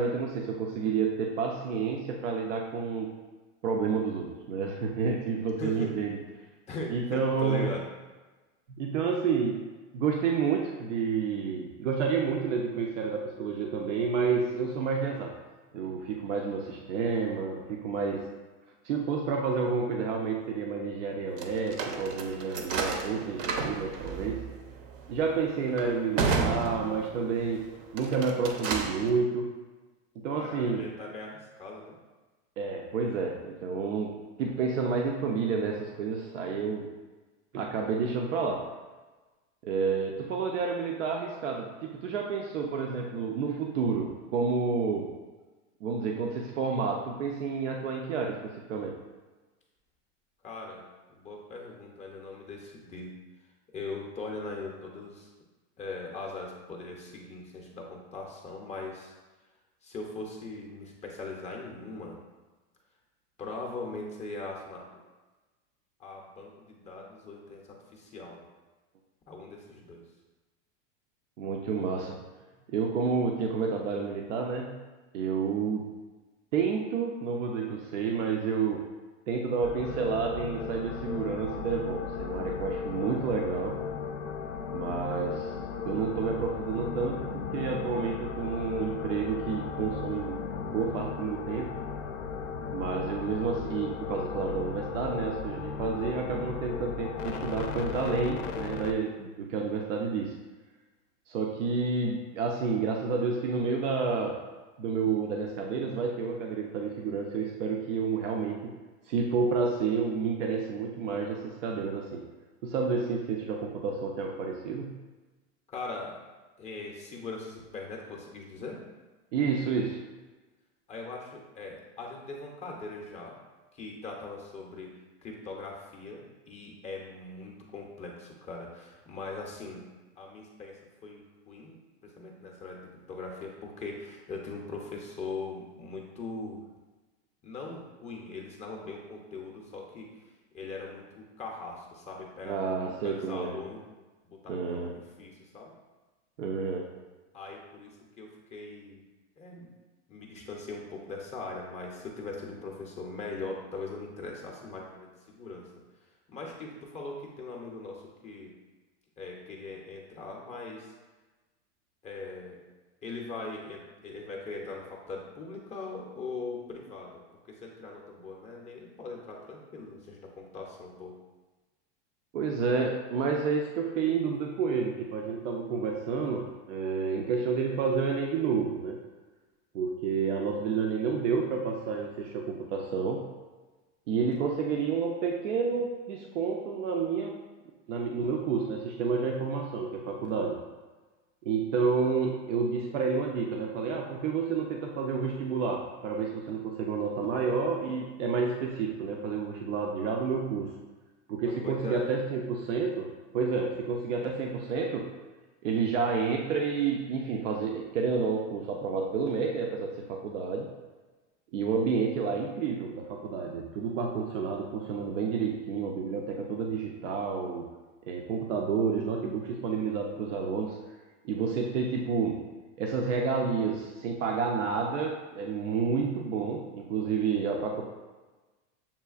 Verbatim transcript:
Eu não sei se eu conseguiria ter paciência para lidar com o problema dos outros, né? Tipo, você me entende. Tô Então, ligado. então assim, gostei muito de. Gostaria muito, né, de conhecer a área da psicologia também, mas eu sou mais de exatas. Eu fico mais no meu sistema, fico mais. Se eu fosse para fazer alguma coisa, realmente seria mais engenharia elétrica, alguma engenharia outra, talvez. Já pensei na área militar, mas também nunca me aprofundei muito. Então, Ah, ele assim, tá bem arriscado, né? é, pois é. Então, tipo, pensando mais em família, nessas coisas, aí eu acabei deixando pra lá. É, tu falou de área militar arriscada. Tipo, tu já pensou, por exemplo, no futuro, como, vamos dizer, quando você se formar, tu pensa em atuar em que área especificamente? Cara, boa pergunta, ainda não me decidi. Eu tô olhando ainda todas é, as áreas que eu poderia seguir em ciência da computação, mas se eu fosse me especializar em uma, provavelmente seria relacionado a banco de dados ou inteligência artificial. Algum desses dois. Muito massa. Eu, como tinha comentado da área militar, né? Eu tento, não vou dizer que eu sei, mas eu tento dar uma pincelada em cibersegurança e DevOps. É uma área que eu acho muito legal, mas eu não estou me aprofundando tanto porque atualmente eu estou num emprego que consome boa parte do meu tempo, mas eu mesmo assim, por causa claro, da universidade, né, as coisas de fazer, eu acabo não tendo tanto tempo de estudar coisas além, né, daí do que a universidade diz. Só que, assim, graças a Deus que no meio da, do meu, das minhas cadeiras vai ter uma cadeira de cibersegurança. Eu espero que eu realmente, se for para ser, eu me interesse muito mais nessas cadeiras, assim. Tu sabe desse ciência da computação tem algo parecido? Cara, é, segurança cibernética, você quis dizer? Isso, isso. Aí eu acho, é, a gente teve uma cadeira já que tratava sobre criptografia e é muito complexo, cara. Mas assim, a minha experiência foi ruim, principalmente nessa área de criptografia, porque eu tive um professor muito não ruim, ele ensinava bem o conteúdo, só que ele era muito carrasco, sabe? Pegava Ah, sei aqueles como é. alunos, botava em prova É, difícil, sabe? é. Aí por isso que eu fiquei, é, me distanciei um pouco dessa área, mas se eu tivesse tido um professor melhor, talvez eu me interessasse mais por área de segurança. Mas tipo, tu falou que tem um amigo nosso que é, queria entrar, mas é, ele vai, ele vai querer entrar na faculdade pública ou privada? Porque se ele tirar nota boa, né, ele pode entrar tranquilo no ciência da computação, pô. Pois é, mas é isso que eu fiquei em dúvida com ele. Tipo, a gente estava conversando, é, em questão dele fazer o Enem de novo, né? Porque a nota dele no Enem não deu para passar em ciência da computação. E ele conseguiria um pequeno desconto na minha, na mi- no meu curso, né? Sistema de Informação, que é faculdade. Então, eu disse para ele uma dica, né? Eu falei, ah, por que você não tenta fazer o vestibular? Para ver se você não consegue uma nota maior e é mais específico, né? Fazer o vestibular já do meu curso. Porque se Pois conseguir é. até cem por cento, pois é, se conseguir até cem por cento, ele já entra e, enfim, fazer, querendo ou não, o curso aprovado pelo MEC, né? Apesar de ser faculdade. E o ambiente lá é incrível da faculdade. É tudo com ar-condicionado funcionando bem direitinho, a biblioteca toda digital, é, computadores, notebooks disponibilizados para os alunos. E você ter, tipo, essas regalias sem pagar nada é muito bom. Inclusive, a facu...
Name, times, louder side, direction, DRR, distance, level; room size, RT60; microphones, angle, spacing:
voice 1, 0.0-3.1 3.6-6.2 6.9-7.7 8.7-9.7 9.9-15.4 15.7-18.2 18.8-24.4 25.1-27.7 27.9-29.5 30.2-30.9 32.6-34.1 34.4-36.9 37.5-38.7 39.6-45.1 45.8-49.0 71.4-72.2 72.7-74.8 75.1-75.9 76.5-78.8 79.3-83.8 84.7-85.5 85.8-91.7 92.7-100.3 101.3-104.4 104.8-108.7 109.1-112.2 112.6-115.0 119.3-120.0 142.4-143.6 144.5-144.9 146.4-146.8 172.3-179.0 179.7-183.3 184.1-187.4 187.9-190.6 191.4-200.7 201.3-203.1 203.3-205.1 205.6-210.7 211.5-217.7 218.1-220.8 221.2-222.4 222.8-227.8, right 5 dB, 90° right, 1 dB, 0.6 m, -30 dB
voice 2, 5.6-5.9 6.7-7.9 30.4-32.0 50.4-50.8 51.1-53.1 53.7-55.3 55.8-59.1 59.8-62.2 63.4-65.0 66.0-68.4 69.3-70.0 115.7-116.1 116.6-118.8 120.9-123.3 123.7-124.9 125.2-129.8 130.2-131.7 132.0-136.6 137.4-140.1 140.5-143.8 144.2-145.7 147.3-149.0 149.4-149.7 150.1-155.7 156.3-158.5 159.2-160.9 162.0-162.6 163.0-167.2 167.5-171.1 201.5-202.0, left 3 dB, 20° left, -1 dB, 0.5 m, -40 dB
sound 1, 21.4-27.4 27.9-29.1, right 4 dB, 45° right, 0.5 m, -32 dB
sound 2, 79.6-98.9, left 6 dB, 90° left, 0.5 m, -36 dB
7.0 x 2.4 x 2.3 m, 1.2 s
supercardioid pair, 130°, 36 cm